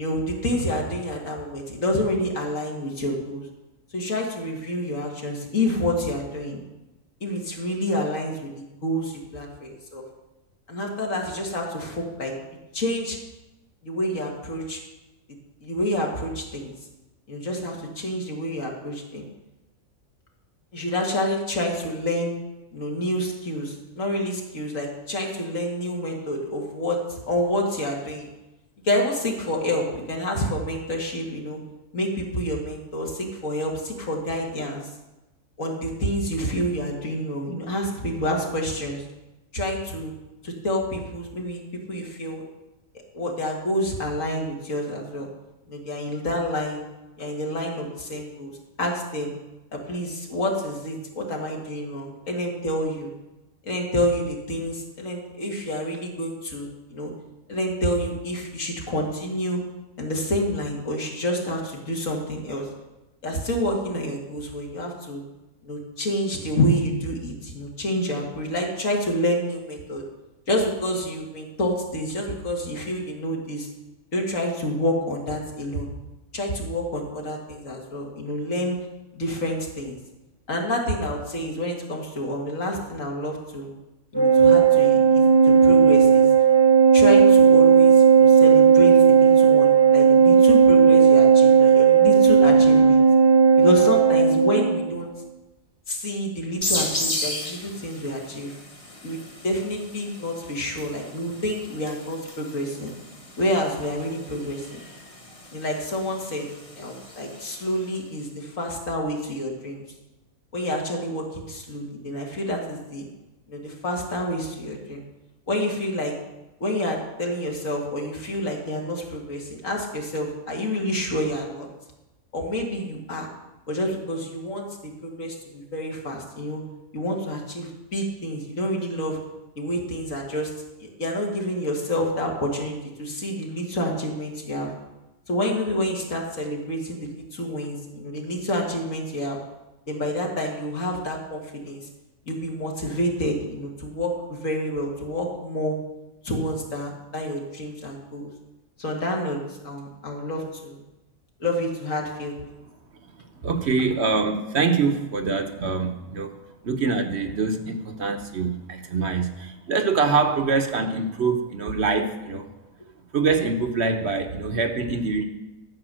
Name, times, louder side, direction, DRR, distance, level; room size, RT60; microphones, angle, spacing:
voice 1, 0.0-3.5 3.9-6.6 7.2-10.0 10.7-12.3 12.7-13.2 13.8-14.8 15.6-16.7 17.3-19.2 20.7-22.3 22.7-28.3 28.8-31.6 31.9-34.8 35.6-39.0 39.5-40.1 40.4-41.6 41.9-42.4 43.1-45.3 45.7-46.8 47.2-48.5 48.8-49.3 49.7-53.1 53.6-57.1 57.5-59.6 60.0-62.7 63.2-65.2 65.6-70.0 70.5-73.7 74.1-75.9 76.3-78.8 79.1-80.0 80.5-83.7 84.1-86.3 86.9-93.0 93.6-95.1 95.9-98.6 99.0-102.9 103.4-104.8 105.5-106.5 106.8-109.8 110.5-113.1 113.5-115.0 115.5-116.1 116.6-121.7 122.3-123.3 123.7-126.6 126.9-129.2 129.6-130.5 130.8-134.7 135.3-139.4 139.9-141.8 142.3-145.8 146.2-148.3 148.8-150.8 151.4-152.3, equal, 65° left, 0 dB, 2.3 m, -28 dB
Organ, 84.1-94.9, right 6 dB, 25° right, 0.7 m, -15 dB
sound 1, 96.6-108.0, left 2 dB, 25° left, 1.4 m, -35 dB
voice 2, 153.3-156.4 156.6-162.5 163.1-165.2, right 4 dB, 55° right, 7 dB, 1.1 m, -24 dB
13.0 x 5.5 x 7.6 m, 1.0 s
omnidirectional pair, 1.5 m